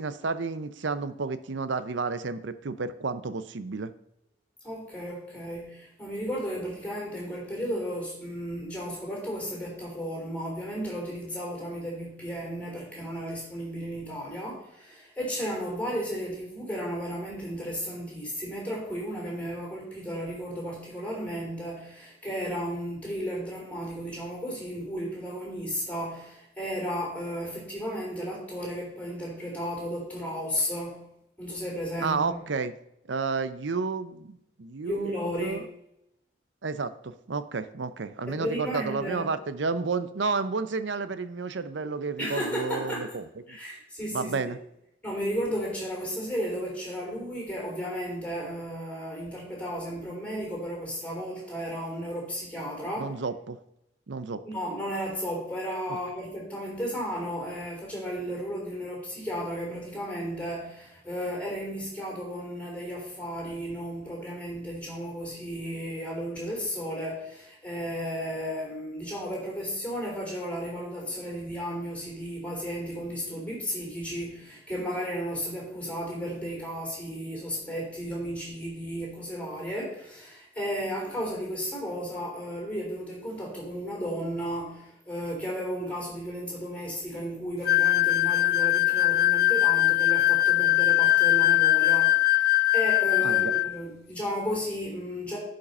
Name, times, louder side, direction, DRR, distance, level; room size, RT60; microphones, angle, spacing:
voice 1, 0.0-3.9 32.0-32.7 33.1-35.7 36.6-43.6 44.1-44.6 53.0-53.6 54.1-54.4 55.9-56.0 93.2-93.5, right 4 dB, 80° right, 13 dB, 0.6 m, -31 dB
voice 2, 4.6-31.1 31.4-32.4 34.8-35.6 38.3-39.3 42.2-43.1 43.5-44.3 45.0-53.1 54.5-95.4, equal, 5° left, -3 dB, 3.6 m, -34 dB
sound 1, 87.6-93.7, left 15 dB, 55° left, 0.4 m, -21 dB
11.0 x 5.3 x 5.5 m, 0.80 s
head